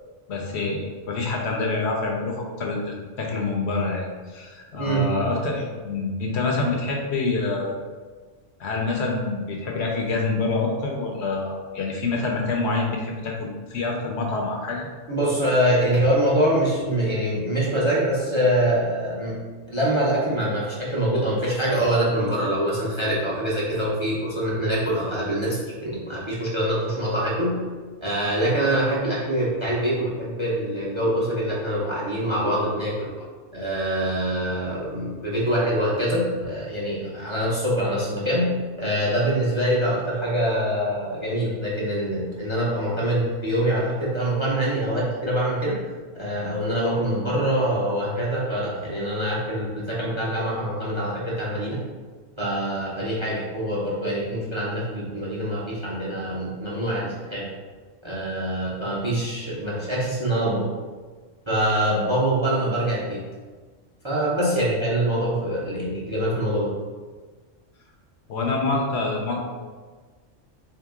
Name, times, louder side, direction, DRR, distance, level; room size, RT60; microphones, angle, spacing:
voice 1, 0.3-7.8 8.6-14.9 68.3-69.4, left 3 dB, 65° left, 0 dB, 0.8 m, -26 dB
voice 2, 4.8-5.1 15.1-19.4 19.7-27.6 28.0-33.1 33.5-45.8 46.1-51.8 52.4-57.5 58.0-60.7 61.5-63.2 64.0-66.7, right 1 dB, 30° right, -5 dB, 0.6 m, -24 dB
3.7 x 2.8 x 3.5 m, 1.4 s
omnidirectional pair, 1.3 m